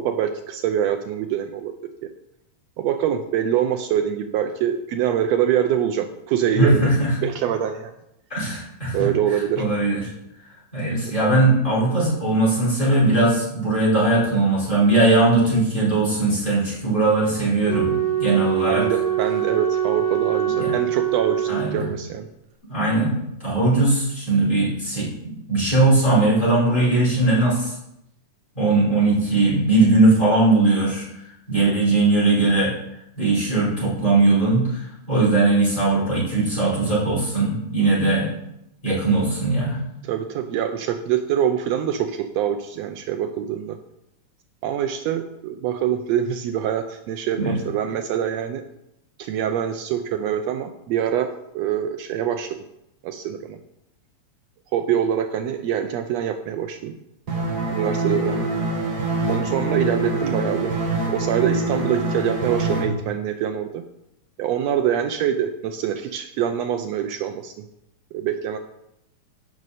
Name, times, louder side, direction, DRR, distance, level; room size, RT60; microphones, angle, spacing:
voice 1, 0.0-1.7 2.8-6.9 7.2-7.9 8.9-9.7 11.0-11.1 17.0-17.2 18.7-22.3 40.0-43.8 44.6-48.6 49.2-52.6 53.0-53.6 54.7-56.9 57.7-58.5 59.3-60.7 61.1-63.8 64.4-67.5 68.1-68.6, right 9 dB, 90° right, 7 dB, 1.5 m, -24 dB
voice 2, 6.5-7.1 8.3-9.1 9.6-10.0 10.7-17.9 18.2-18.9 20.6-20.7 21.5-21.8 22.7-27.7 28.5-31.0 31.5-32.7 33.2-38.3 38.8-39.8 47.4-47.6, right 2 dB, 15° left, -7 dB, 4.5 m, -19 dB
Wind instrument woodwind instrument, 17.6-22.1, right 10 dB, 60° right, 2.1 m, -24 dB
sound 1, 57.3-62.8, right 2 dB, 40° right, 1.7 m, -24 dB
15.5 x 6.3 x 4.2 m, 0.83 s
omnidirectional pair, 3.7 m